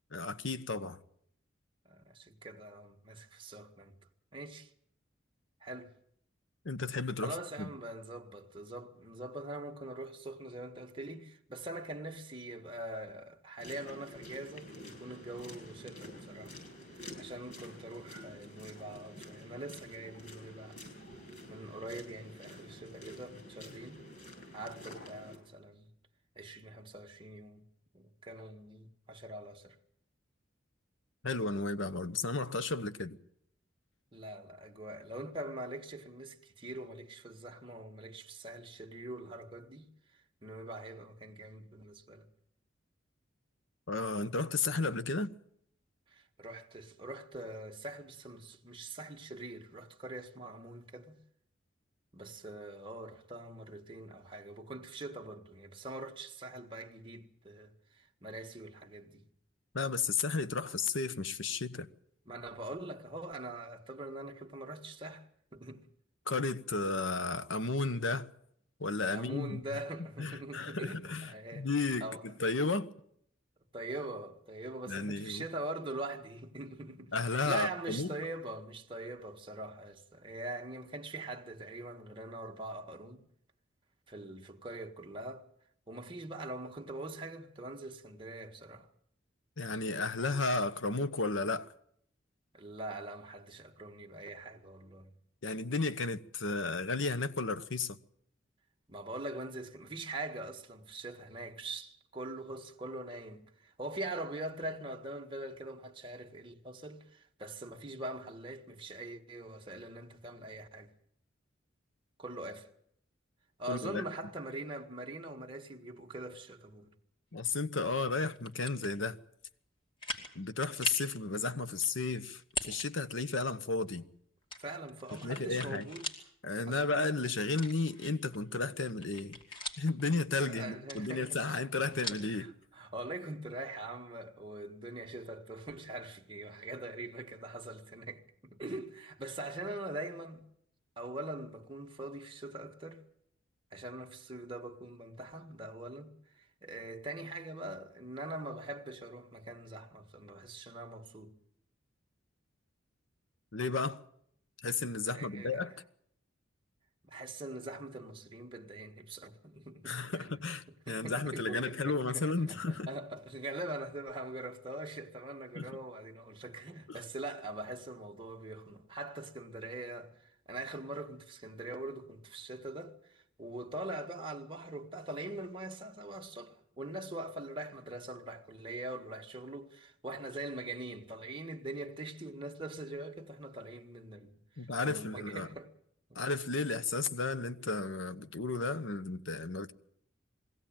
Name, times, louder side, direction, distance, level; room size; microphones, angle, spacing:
voice 1, 0.1-1.0 6.6-7.7 31.2-33.2 43.9-45.3 59.7-61.9 66.3-68.3 68.8-69.6 70.2-72.1 72.4-72.9 74.9-75.4 77.1-78.1 89.6-91.7 95.4-98.0 113.7-114.0 117.3-119.2 120.3-124.1 125.2-125.9 126.4-129.4 129.8-132.5 153.5-154.0 154.6-155.7 159.8-162.9 165.5-165.7 166.9-167.0 184.6-185.5 186.1-189.7, left 3 dB, 85° left, 1.0 m, -33 dB
voice 2, 1.8-3.9 4.3-4.7 5.6-5.9 7.2-16.5 16.9-20.8 21.5-24.0 24.5-25.9 26.3-27.7 27.9-29.8 34.1-42.2 46.1-51.2 52.1-59.2 62.2-65.3 65.5-65.9 69.1-71.7 72.0-72.2 73.7-77.1 77.4-83.2 84.1-85.5 85.9-88.9 92.5-95.1 98.9-110.9 112.2-112.7 113.6-116.9 124.6-126.1 126.7-126.8 130.5-131.6 131.9-140.4 141.0-143.0 143.7-151.3 155.1-155.7 157.0-160.4 160.9-185.7 186.1-186.2, right 2 dB, 25° right, 1.7 m, -43 dB
sound 1, 13.6-25.4, left 1 dB, 45° left, 7.9 m, -49 dB
sound 2, 118.4-118.9 119.5-119.6 120.0-120.3 120.6-121.1 122.4-122.9 123.2-123.3 124.5-126.2 126.6-126.7 127.5-128.4 128.8-130.0 130.8-132.3, left 1 dB, 25° left, 2.6 m, -40 dB
22.0 x 16.5 x 8.9 m
head